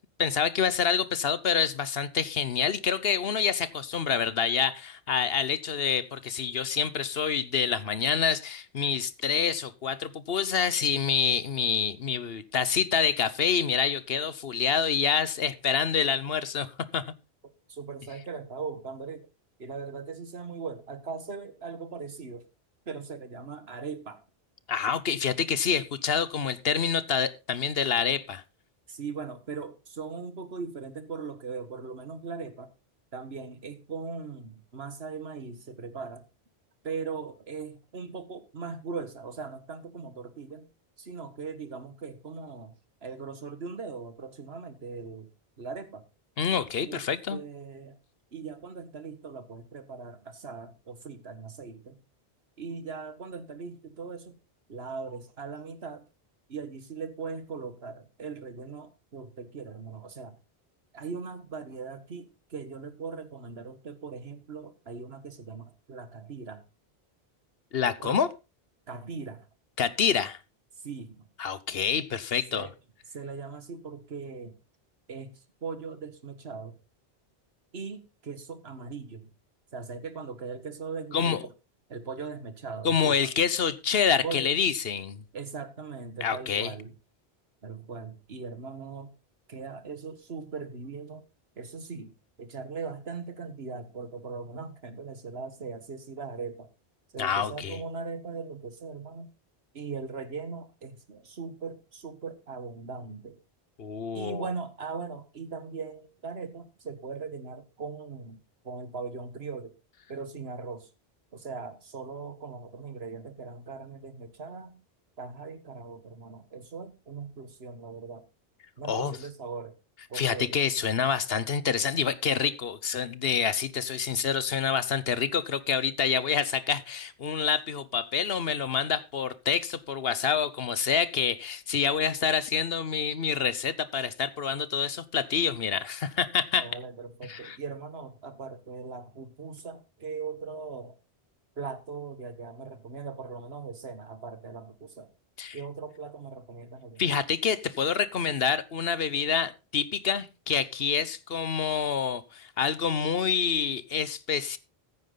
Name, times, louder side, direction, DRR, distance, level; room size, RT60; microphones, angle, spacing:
voice 1, 0.2-17.0 24.7-28.4 46.4-47.4 67.7-68.3 69.8-70.4 71.4-72.7 81.1-81.4 82.8-85.2 86.2-86.7 97.2-97.8 103.8-104.5 118.8-119.2 120.1-136.7 137.3-137.6 145.4-145.6 147.0-154.6, left 7 dB, 70° left, 16 dB, 1.1 m, -27 dB
voice 2, 17.7-19.3 19.6-22.5 22.9-24.2 28.9-32.7 33.1-36.3 36.8-40.6 41.0-42.7 43.0-45.3 45.6-46.0 46.8-47.0 47.3-48.0 48.3-52.0 52.6-54.4 54.7-56.0 56.5-60.4 60.9-66.6 68.0-68.2 68.9-69.5 70.8-71.3 72.5-72.7 73.1-74.6 75.1-76.7 77.7-79.3 79.7-81.5 81.9-83.2 84.2-84.5 85.3-86.9 87.6-89.1 89.5-91.3 91.6-92.1 92.4-96.7 97.1-99.3 99.7-103.4 104.1-109.7 110.1-110.9 111.3-114.8 115.2-118.2 118.8-119.7 120.1-120.6 136.6-141.0 141.6-145.1 145.5-147.0, right 5 dB, 75° right, 11 dB, 1.8 m, -39 dB
14.5 x 9.4 x 3.9 m, 0.28 s
omnidirectional pair, 1.1 m